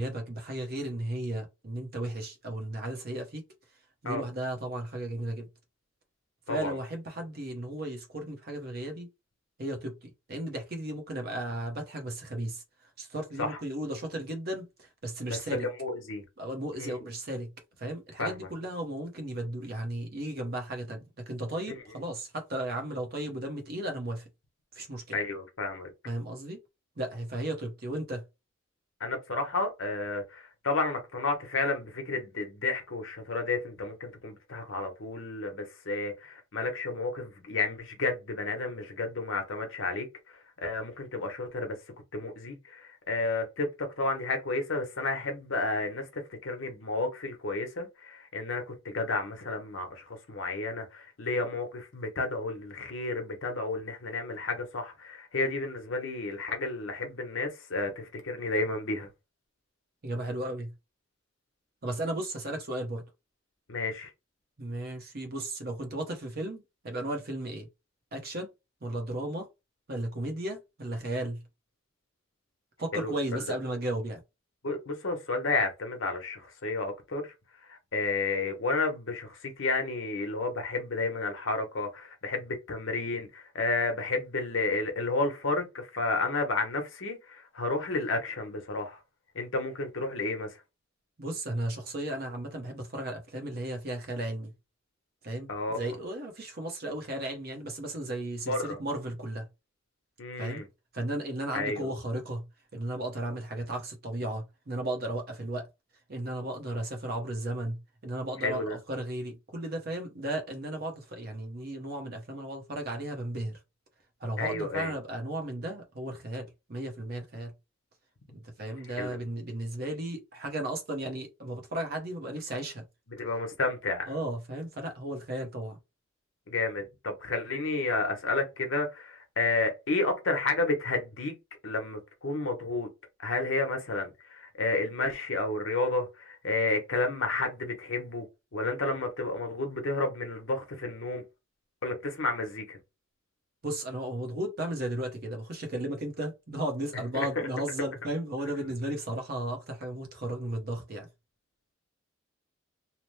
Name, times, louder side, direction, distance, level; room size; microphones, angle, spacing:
voice 1, 0.0-3.4 4.0-5.5 6.5-9.1 9.6-12.6 13.0-15.7 16.4-17.5 17.8-24.3 24.7-25.2 26.0-26.6 27.0-28.2 60.0-60.7 61.8-63.0 64.6-67.7 68.1-68.5 68.8-69.5 69.9-71.4 72.8-74.2 91.2-94.5 95.2-99.5 100.4-100.6 100.9-102.5 102.7-105.7 106.1-113.6 114.2-117.5 118.6-122.8 124.1-125.8 143.6-151.1, right 1 dB, 50° right, 0.8 m, -35 dB
voice 2, 15.8-16.2 16.8-16.9 18.2-18.5 21.7-21.8 25.1-25.9 29.0-40.1 40.6-41.7 42.1-59.1 63.7-64.1 72.9-73.1 74.6-77.3 77.7-89.0 89.3-90.5 95.5-95.9 98.4-98.8 100.2-100.7 101.5-101.9 108.4-108.8 114.4-114.9 119.0-119.2 123.2-124.1 126.5-131.3 131.6-132.9 133.2-138.2 138.5-141.2 141.8-142.8 147.1-147.5, left 3 dB, 75° left, 0.9 m, -31 dB
2.9 x 2.0 x 3.1 m
head